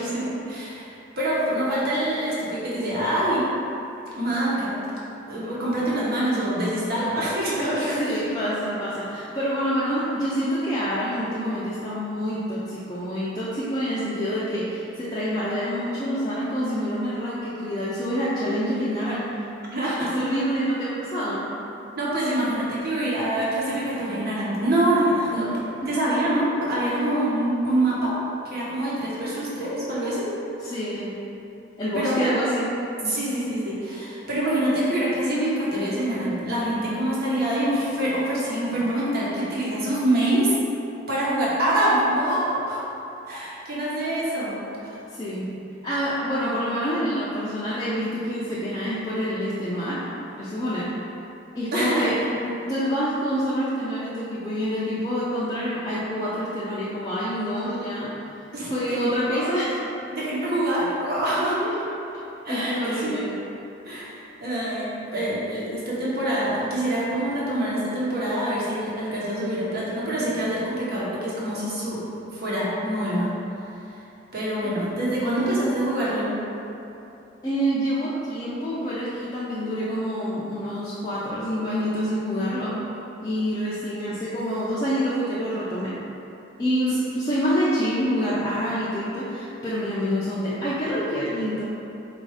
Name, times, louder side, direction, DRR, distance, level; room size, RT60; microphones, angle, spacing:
voice 1, 0.0-3.5 4.1-4.7 5.3-8.3 19.7-20.1 21.0-21.1 22.0-25.5 25.9-28.2 28.4-30.2 30.6-30.7 31.9-32.3 33.1-40.5 41.1-42.8 43.2-44.6 51.7-52.1 58.5-58.8 59.0-59.5 60.1-61.6 62.4-63.1 63.9-72.0 72.3-73.3 74.3-76.3, right 1 dB, 55° right, -7 dB, 1.1 m, -25 dB
voice 2, 8.0-19.5 20.0-21.5 25.3-25.5 25.8-25.9 26.9-27.0 30.6-31.1 31.8-32.7 33.0-33.2 45.1-45.5 45.8-50.1 50.4-50.9 51.5-58.1 58.7-59.8 61.4-61.8 62.5-63.3 74.6-74.7 77.4-82.8 83.2-85.9 86.6-91.6, equal, 20° left, -10 dB, 0.5 m, -27 dB
4.2 x 2.6 x 4.8 m, 2.9 s
head